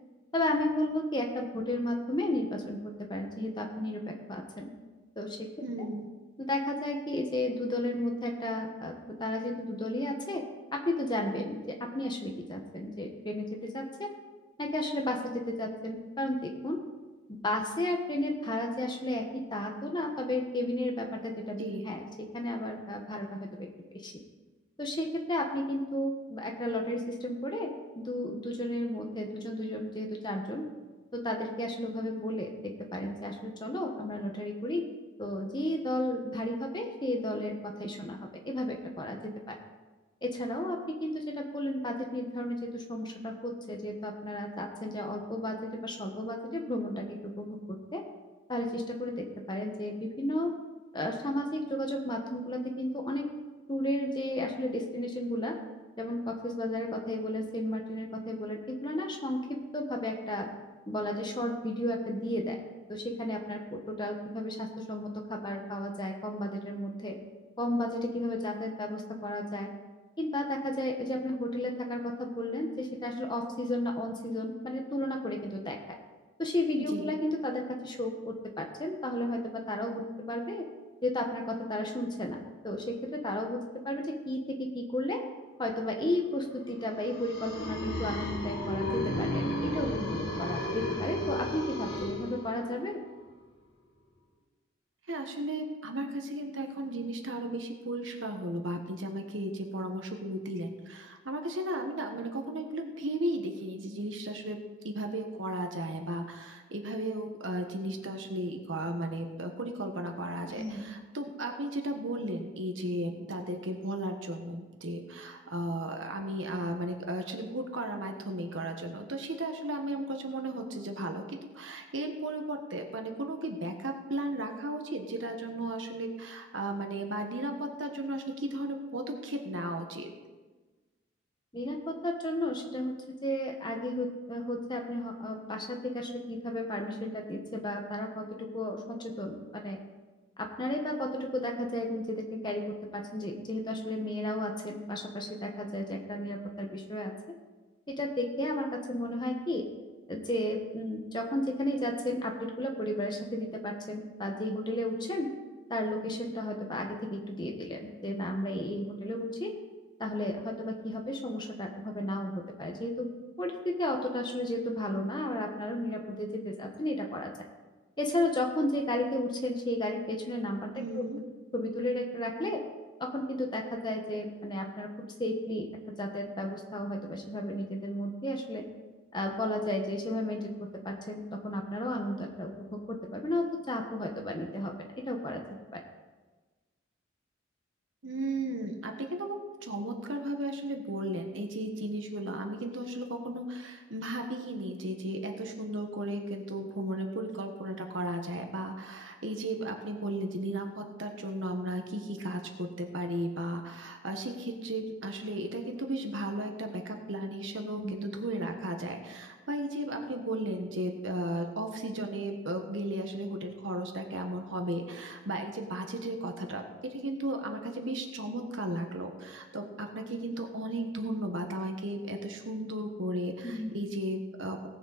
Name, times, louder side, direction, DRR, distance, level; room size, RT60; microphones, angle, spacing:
voice 1, 0.3-4.7 5.2-5.5 5.8-5.9 6.4-10.4 10.7-14.1 14.6-16.8 17.3-21.6 21.8-22.0 22.3-23.7 23.9-24.1 24.8-27.7 27.9-30.7 31.1-34.8 35.2-39.6 40.2-48.0 48.5-50.5 50.9-53.3 53.7-55.5 56.0-59.4 59.7-60.5 60.9-62.6 62.9-67.2 67.6-69.7 70.2-75.8 76.4-80.6 81.0-83.6 83.8-85.2 85.6-93.0 110.5-110.8 131.5-132.9 133.2-139.8 140.4-147.1 147.9-149.6 150.1-155.3 155.7-159.5 160.0-163.1 163.4-167.3 168.0-171.0 171.5-172.6 173.0-174.9 175.2-175.7 176.0-178.6 179.1-184.7 185.1-185.4 185.7-185.8 207.8-207.9 223.4-223.7, left 1 dB, 25° left, 3 dB, 1.3 m, -33 dB
voice 2, 5.6-6.1 21.6-21.8 76.8-77.1 95.1-104.6 104.8-130.1 170.8-171.2 188.0-224.7, right 1 dB, 85° right, 4 dB, 1.4 m, -35 dB
sound 1, 87.0-92.9, left 1 dB, 60° left, 1.7 m, -33 dB
18.0 x 7.1 x 4.1 m, 1.3 s
head